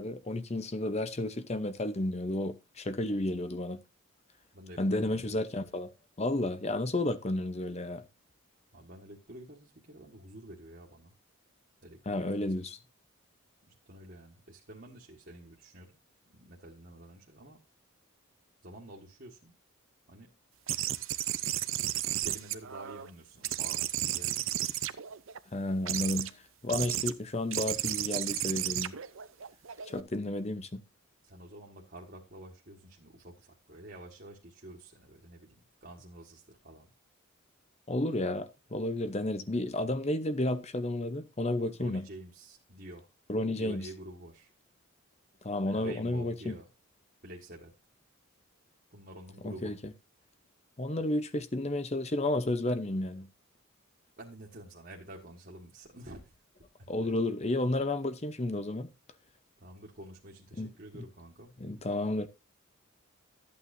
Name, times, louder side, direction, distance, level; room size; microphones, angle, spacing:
voice 1, 0.0-3.8 4.8-5.9 6.2-8.0 12.1-12.8 25.5-26.3 26.6-29.0 29.9-30.8 37.9-42.0 43.3-43.9 45.4-46.5 49.4-49.7 50.8-53.3 56.9-58.9 60.6-60.7 61.6-62.3, left 1 dB, 30° left, 0.7 m, -32 dB
voice 2, 4.5-5.4 8.7-11.1 11.8-12.3 12.5-12.7 13.6-16.0 16.3-17.6 18.6-19.5 20.1-20.3 21.7-21.8 22.0-24.6 31.2-36.9 41.7-43.1 43.5-44.5 45.6-46.7 47.2-47.7 48.9-49.7 54.2-56.3 56.8-56.9 59.6-61.6, right 1 dB, 45° right, 1.6 m, -49 dB
sound 1, 20.7-23.1 23.4-25.4 25.9-26.3 26.7-27.1 27.5-30.0, right 12 dB, 65° right, 0.7 m, -33 dB
13.0 x 8.7 x 2.6 m
head